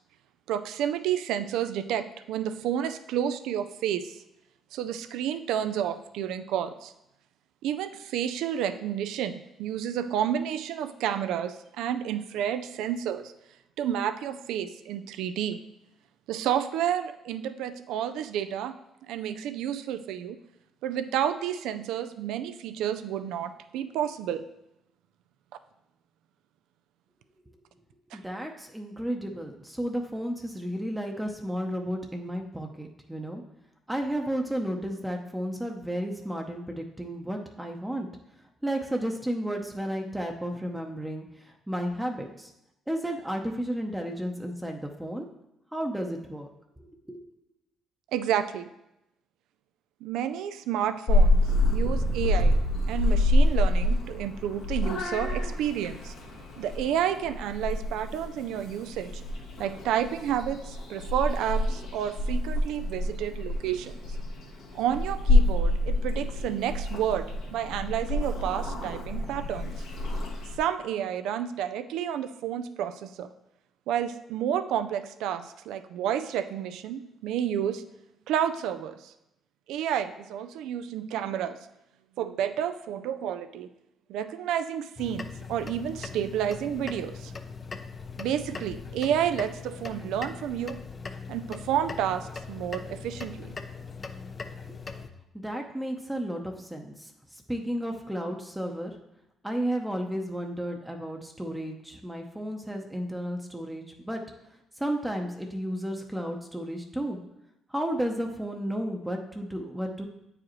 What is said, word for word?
Proximity sensors detect when the phone is close to your face, so the screen turns off during calls. Even facial recognition uses a combination of cameras and infrared sensors to map your face in three D. The software interprets all this data and makes it useful for you, but without these sensors, many features would not be possible. That's incredible. So the phones is really like a small robot in my pocket, you know. I have also noticed that phones are very smart in predicting what I want, like suggesting words when I type of remembering my habits. Is that artificial intelligence inside the phone? How does it work? Exactly. Many smartphones use A I and machine learning to improve the user experience. The A I can analyze patterns in your usage, like typing habits, preferred apps, or frequently visited locations. On your keyboard, it predicts the next word by analyzing your past typing patterns. Some A I runs directly on the phone's processor, while more complex tasks like voice recognition may use cloud servers. A I is also used in cameras for better photo quality, recognizing scenes, or even stabilizing videos. Basically, A I lets the phone learn from you and perform tasks more efficiently. That makes a lot of sense. Speaking of cloud server, I have always wondered about storage. My phone has internal storage, but sometimes it uses cloud storage too. How does the phone know what to do, what to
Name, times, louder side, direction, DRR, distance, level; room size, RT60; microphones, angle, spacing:
voice 1, 0.5-4.2 4.7-6.9 7.6-13.3 13.8-15.6 16.3-18.8 19.1-20.4 20.8-24.4 28.1-28.2 48.1-48.7 50.0-51.5 51.7-52.6 52.9-56.1 56.6-59.2 59.6-63.9 64.7-69.7 70.6-73.3 73.9-77.8 78.3-79.1 79.7-81.6 82.2-83.7 84.1-87.3 88.2-90.8 91.3-93.6, right 9 dB, 85° right, 10 dB, 0.3 m, -30 dB
voice 2, 28.1-33.4 33.9-38.1 38.6-42.5 42.9-45.3 45.7-46.5 46.9-47.3 95.4-97.1 97.5-98.9 99.4-104.2 104.8-107.2 107.7-110.1, equal, 5° right, 2 dB, 0.7 m, -33 dB
Purr / Meow, 51.1-70.6, left 1 dB, 70° left, 1.2 m, -27 dB
sound 1, 85.0-95.1, left 4 dB, 35° left, 0.5 m, -40 dB
8.5 x 4.9 x 3.0 m, 0.85 s
cardioid pair, 80°, 0 cm